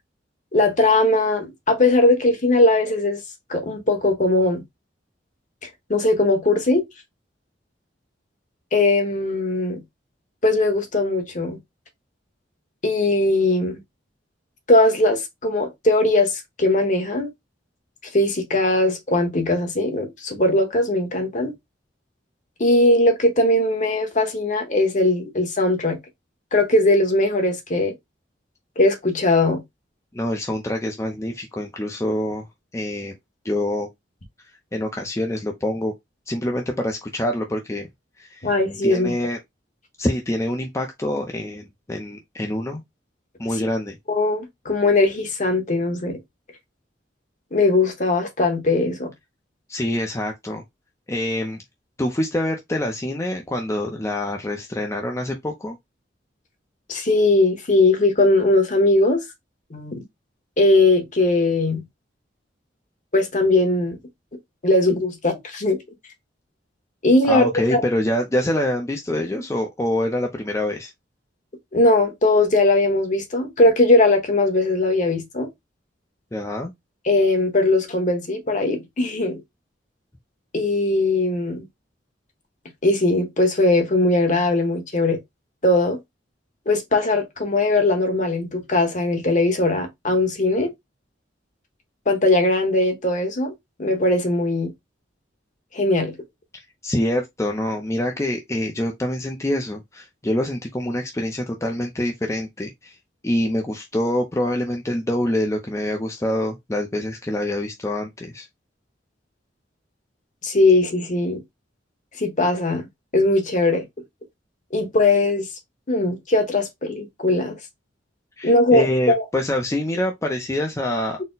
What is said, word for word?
La trama, a pesar de que el final a veces es co- un poco como, no sé, como cursi, em, pues me gustó mucho. Y todas las como teorías que maneja, físicas, cuánticas, así, súper locas, me encantan. Y lo que también me fascina es el, el soundtrack. Creo que es de los mejores que, que he escuchado. No, el soundtrack es magnífico, incluso eh, yo en ocasiones lo pongo simplemente para escucharlo porque Ay, sí, es muy bueno. tiene, sí, tiene un impacto en, en, en uno muy Sí, grande. como, como energizante, no sé. Me gusta bastante eso. Sí, exacto. Em, ¿tú fuiste a verte la cine cuando la reestrenaron hace poco? Sí, sí, fui con unos amigos eh, que pues también les gusta. Y la Ah, ok, verdad, pero ya, ya se la habían visto ellos o, o era la primera vez. no, todos ya la habíamos visto. Creo que yo era la que más veces la había visto, Ya. em, pero los convencí para ir. Y, y sí, pues fue, fue muy agradable, muy chévere todo. Pues pasar como de verla normal en tu casa, en el televisor, a, a un cine, pantalla grande, todo eso, me parece muy genial. Cierto, no, mira que eh, yo también sentí eso. Yo lo sentí como una experiencia totalmente diferente y me gustó probablemente el doble de lo que me había gustado las veces que la había visto antes. Sí, sí, sí, sí pasa, es muy chévere. Y pues, hmm, ¿qué otras películas? No sé, Eh, pues así, mira, parecidas a,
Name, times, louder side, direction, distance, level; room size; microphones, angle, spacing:
voice 1, 0.5-3.2 3.5-4.6 5.6-6.8 8.7-9.8 10.4-11.6 12.8-13.8 14.7-17.3 18.1-21.5 22.6-26.0 26.5-27.9 28.8-29.6 38.4-39.1 44.1-46.2 47.5-49.1 56.9-59.2 59.7-60.0 60.6-61.8 63.1-64.0 64.6-65.8 67.0-67.8 71.7-75.5 77.0-79.4 80.5-81.6 82.8-85.2 85.6-86.0 86.7-90.7 92.1-93.5 93.8-94.7 95.7-96.1 110.4-111.4 112.2-112.9 113.1-113.8 114.7-115.5 115.9-117.6 118.4-119.2, left 2 dB, 45° left, 1.1 m, -19 dB
voice 2, 30.1-32.5 32.7-33.1 33.4-33.9 34.7-35.9 36.3-37.9 38.2-38.5 38.8-39.4 40.0-42.8 43.4-44.0 49.7-50.6 51.1-51.6 52.0-55.8 67.3-70.9 76.3-76.7 96.8-103.0 103.2-108.5 118.4-121.2, left 1 dB, 15° left, 0.5 m, -25 dB
4.1 x 2.1 x 3.9 m
head